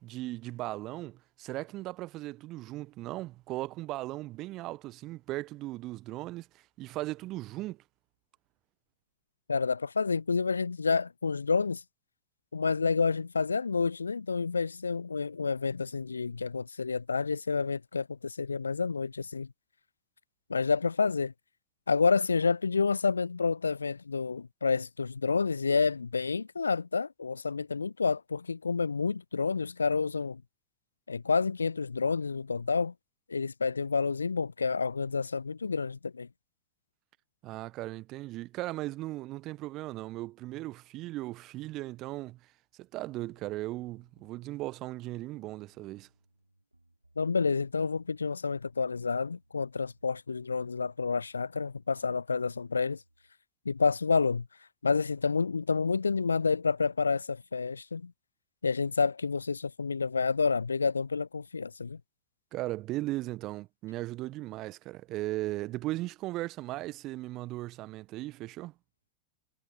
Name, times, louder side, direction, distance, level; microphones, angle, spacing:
voice 1, 0.0-7.8 37.4-42.4 42.8-46.1 62.5-68.7, right 17 dB, 35° right, 1.5 m, -37 dB
voice 2, 9.5-11.8 12.5-19.5 20.5-21.3 21.9-30.4 31.1-32.9 33.3-36.3 47.2-53.0 53.7-54.5 54.8-58.1 58.6-62.0, left 4 dB, 75° left, 0.3 m, -29 dB
sound 1, 43.2-48.3 48.5-53.3, right 1 dB, 85° right, 5.9 m, -66 dB
figure-of-eight pair, 90°, 0 cm